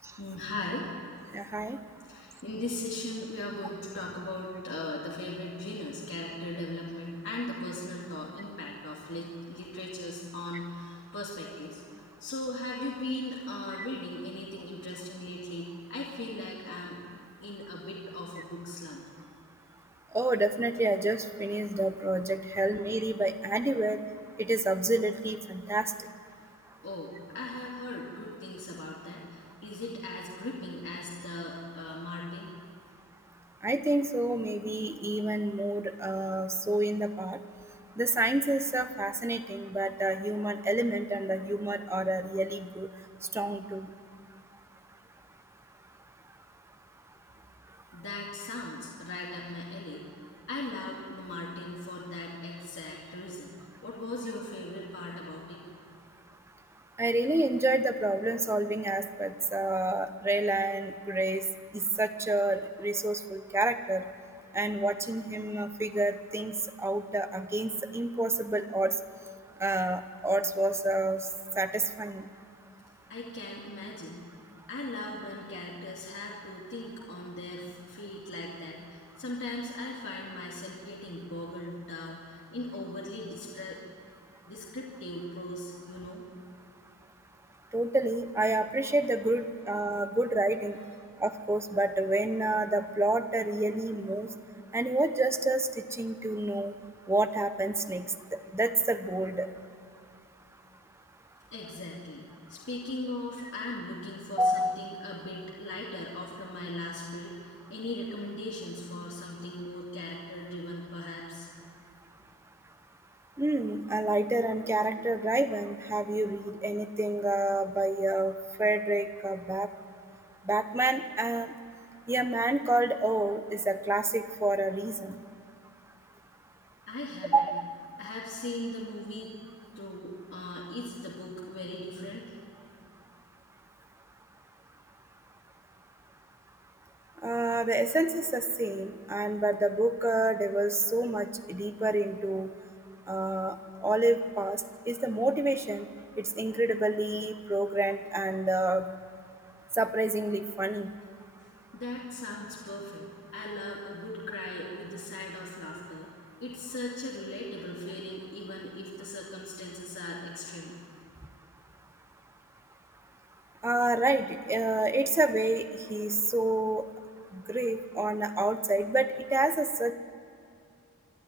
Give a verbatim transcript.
Mm, Hi. Yeah, hi. In this session, we are going to talk about uh, the favorite genres, character development, and the personal uh, impact of lit- literatures on perspectives. So, have you been uh, reading anything interesting lately? I feel like I'm in a bit of a book slump. Oh, definitely. I just finished the project Hail Mary by Andy Weir. It is absolutely fantastic. Oh, I have heard good things about that. Is it as gripping as the uh, Martin? I think so, maybe even more uh, so in the part. The science is uh, fascinating, but the human element and the humor are uh, really good, strong too. That sounds right up my alley. I loved Martin for that exact reason. What was your favorite part about it? I really enjoyed the problem solving aspects. Uh, Raylan Grace is such a resourceful character, and watching him uh, figure things out uh, against impossible odds, uh, odds was uh, satisfying. I can imagine. I love when characters have to think on their f- feet like that. Sometimes I find myself getting bogged down in overly dispre- descriptive prose, you know. Totally, I appreciate the good, uh, good writing, of course, but when uh, the plot really moves and you are just uh, stitching to know what happens next, that's the gold. Exactly. Speaking of, I'm looking for something a bit lighter after my last read. Any recommendations for something more character driven, perhaps? Hmm, a lighter and character driven. Have you read anything uh, by uh, Frederick uh, Back- Backman? Uh, a Man Called O is a classic for a reason. I haven't. I have seen the movie through. Uh, is the book very different? Uh, the essence is the same, and but the book uh, delves so much deeper into uh, Olive past is the motivation. It's incredibly programmed and uh, surprisingly funny. That sounds perfect. I love a good cry with a side of laughter. It's such a relatable feeling, even if the circumstances are extreme. Uh, right, uh, it's a way he's so grave on the outside, but it has a such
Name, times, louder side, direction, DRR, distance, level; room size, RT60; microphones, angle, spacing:
voice 1, 0.2-0.9 2.0-11.8 12.2-17.0 17.4-19.0 26.8-32.5 47.9-50.1 50.5-53.5 53.8-55.6 73.1-74.3 74.7-83.8 84.5-86.2 101.5-102.2 102.5-111.5 126.9-127.5 128.0-129.3 129.8-132.4 151.7-156.1 156.4-160.8, left 1 dB, 55° left, -3 dB, 2.5 m, -39 dB
voice 2, 1.3-1.8 20.1-24.0 24.4-25.9 33.6-37.4 38.0-42.9 43.3-43.9 57.0-61.5 61.7-64.0 64.5-66.5 66.8-68.9 69.6-71.2 71.6-72.3 87.7-90.8 91.2-94.3 94.7-95.7 96.0-96.7 97.1-98.0 98.3-99.5 104.4-104.7 113.4-119.7 120.4-121.5 122.1-125.2 127.3-127.6 137.2-142.5 143.1-143.5 143.8-144.6 144.9-145.9 146.2-148.8 149.8-150.9 163.6-166.9 167.3-169.9, right 2 dB, 10° right, 9 dB, 0.8 m, -28 dB
25.5 x 12.5 x 9.2 m, 2.5 s
head